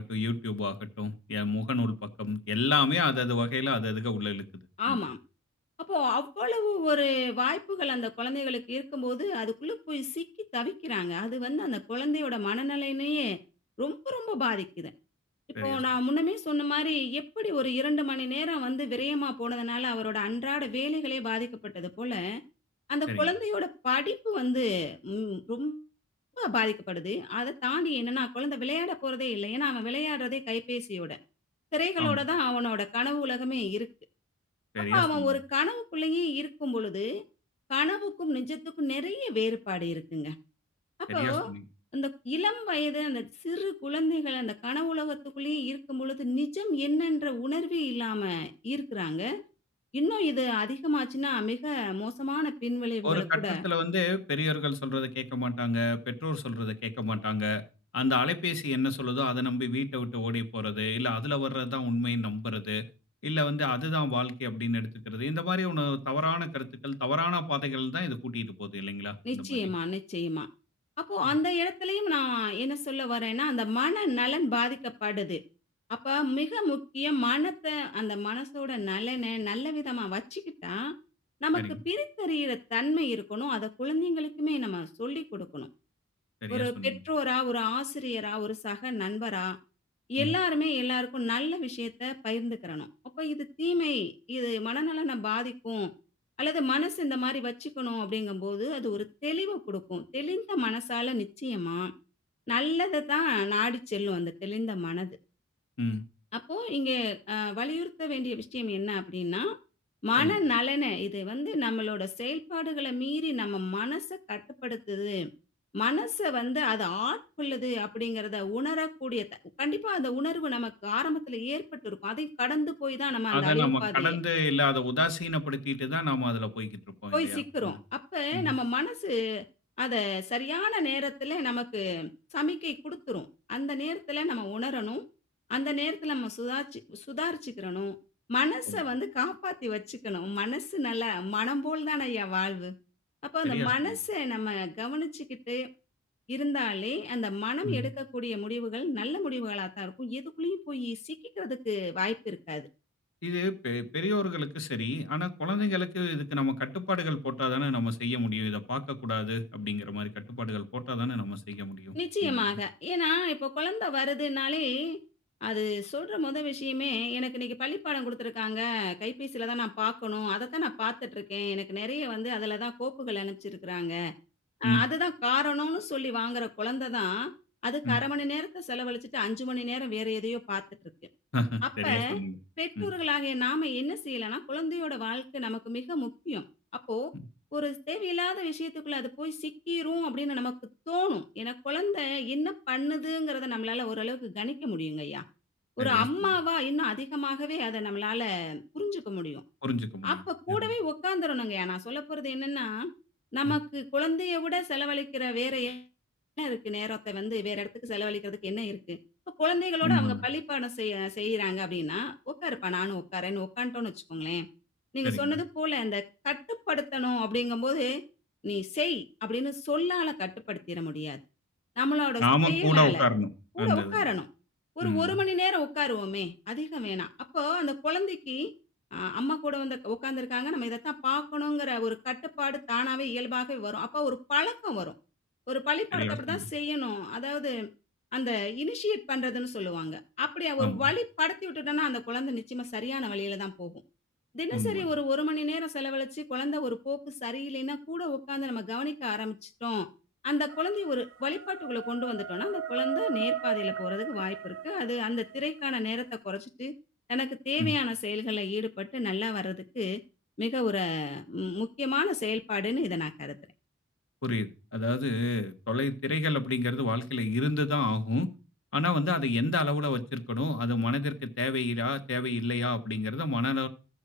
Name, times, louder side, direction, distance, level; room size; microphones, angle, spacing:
voice 1, 0.0-4.4 4.9-5.0 15.5-15.8 23.1-23.3 32.0-32.2 34.7-35.3 41.1-41.6 53.0-57.6 57.9-62.8 63.2-69.6 81.5-81.8 86.4-87.0 90.2-90.3 105.8-106.0 110.2-110.3 123.3-126.7 127.0-127.8 128.3-128.5 138.7-138.8 143.4-143.9 147.6-147.9 153.2-162.0 162.2-162.5 174.6-174.8 177.8-178.0 181.3-182.3 182.8-182.9 187.1-187.3 195.8-196.0 199.6-200.2 200.6-200.7 203.4-203.5 209.8-210.2 215.0-215.4 222.2-223.3 223.6-224.0 224.8-225.1 235.9-236.5 240.6-240.8 244.5-244.8 257.6-257.7 264.2-268.3 268.7-273.7, left 3 dB, 75° left, 1.3 m, -29 dB
voice 2, 4.8-5.2 5.9-13.4 13.8-14.9 15.6-22.4 22.9-25.9 26.4-31.2 31.7-33.9 34.8-37.2 37.7-40.4 41.0-41.5 41.9-49.4 49.9-53.6 69.2-70.5 71.0-75.4 75.9-81.0 81.4-85.7 86.5-89.6 90.1-92.9 93.2-95.9 96.4-101.9 102.5-105.2 106.3-109.6 110.0-115.3 115.7-119.3 119.6-124.2 127.1-129.5 129.8-135.0 135.5-138.0 138.3-142.8 143.2-145.7 146.3-152.7 161.9-165.0 165.4-174.1 174.6-177.3 177.6-180.6 181.6-182.2 182.6-186.4 186.7-187.1 187.5-190.5 190.9-195.2 195.8-199.4 200.0-202.9 203.3-205.9 206.4-209.0 209.4-214.5 214.9-218.0 218.4-221.2 221.8-223.0 223.6-224.3 224.8-228.5 228.9-234.9 235.5-237.7 238.1-243.7 244.3-249.9 250.2-256.7 257.1-260.0 260.4-263.4, left 3 dB, 30° left, 0.5 m, -31 dB
sci-fi music, 250.5-255.5, right 9 dB, 75° right, 0.8 m, -34 dB
15.0 x 6.5 x 6.2 m
head